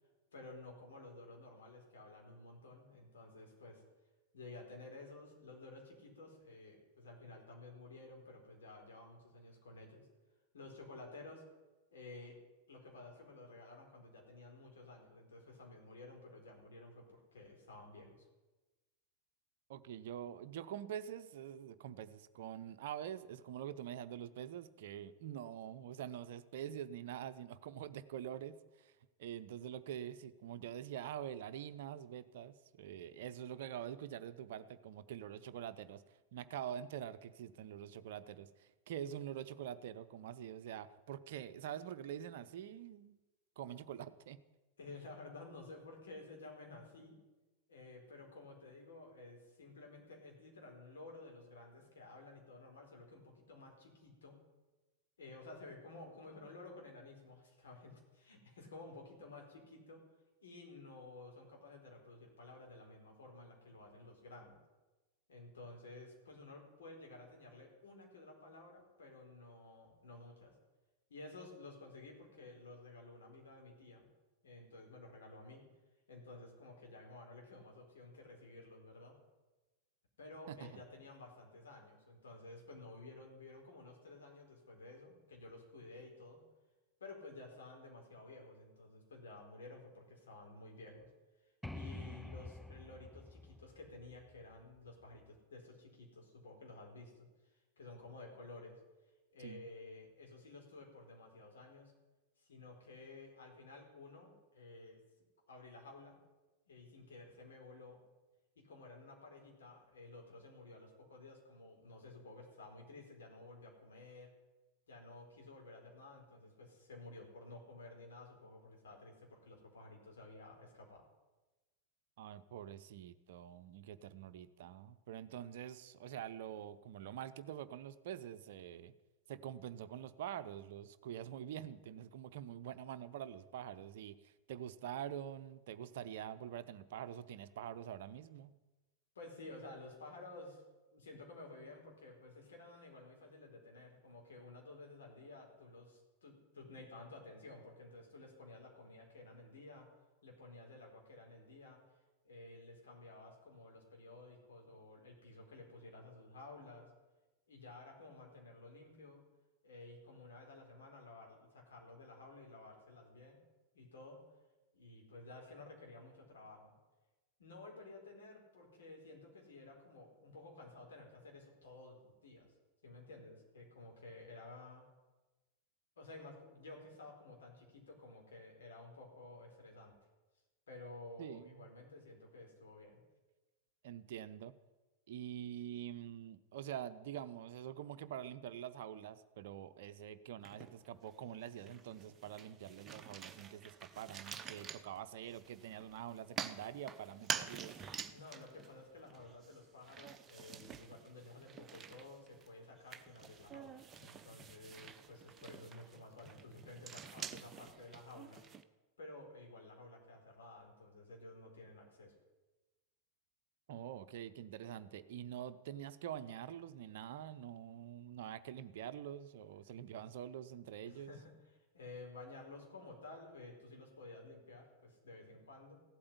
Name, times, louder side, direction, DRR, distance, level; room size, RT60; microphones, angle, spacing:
voice 1, 0.3-3.8 4.3-10.1 10.5-11.5 11.9-12.4 12.7-18.3 44.8-47.2 47.7-54.4 55.2-60.1 60.4-64.6 65.3-70.5 71.1-74.1 74.4-75.6 76.1-79.2 80.2-86.4 87.0-91.1 91.7-98.8 99.3-101.9 102.4-105.0 105.5-106.2 106.7-108.0 108.6-114.3 114.9-121.1 139.1-140.6 140.9-149.9 150.2-151.8 152.2-156.9 157.5-159.2 159.6-163.4 163.7-164.2 164.7-166.7 167.4-172.5 172.8-174.8 176.0-179.9 180.7-183.0 198.1-208.4 209.0-212.1 220.9-225.8, left 2 dB, 65° left, 1 dB, 4.5 m, -53 dB
voice 2, 19.7-28.9 29.2-43.2 43.6-44.4 80.5-80.8 99.4-99.7 122.2-128.9 129.3-138.5 181.2-181.7 183.8-184.5 185.1-197.8 213.7-221.1, right 10 dB, 55° right, 13 dB, 0.7 m, -45 dB
sound 1, 91.6-95.3, left 2 dB, ahead, 0.4 m, -49 dB
sound 2, 190.4-191.1 191.5-208.6, right 7 dB, 20° right, 0.9 m, -48 dB
15.5 x 8.7 x 9.8 m, 1.1 s
figure-of-eight pair, 90°, 0 cm